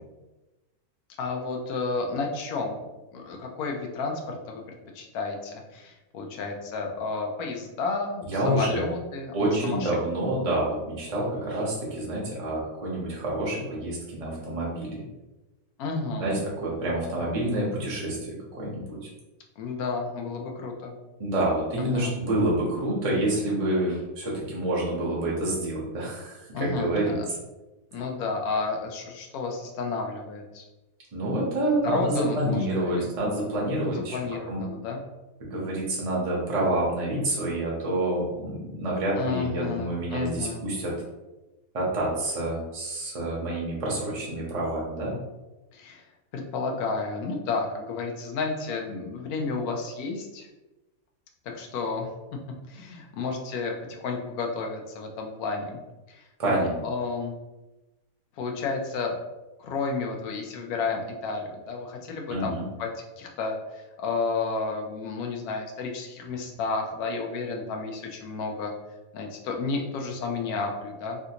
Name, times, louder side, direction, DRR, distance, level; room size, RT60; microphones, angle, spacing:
voice 1, 1.2-2.8 3.1-10.1 15.8-16.4 19.6-20.9 21.8-22.1 26.5-27.3 27.9-30.6 31.7-33.1 33.9-35.0 39.1-40.6 45.7-50.5 51.4-52.1 52.7-55.8 56.1-57.3 58.4-59.1 59.6-62.5 62.8-68.7 69.1-71.2, left 4 dB, 85° left, 2 dB, 1.1 m, -32 dB
voice 2, 8.2-8.9 9.3-15.0 16.2-19.1 21.2-27.2 31.1-34.7 35.4-40.9 41.7-45.1 56.4-56.7 62.3-62.6, right 1 dB, 30° right, -4 dB, 0.7 m, -28 dB
3.3 x 2.5 x 2.8 m, 1.1 s
omnidirectional pair, 1.5 m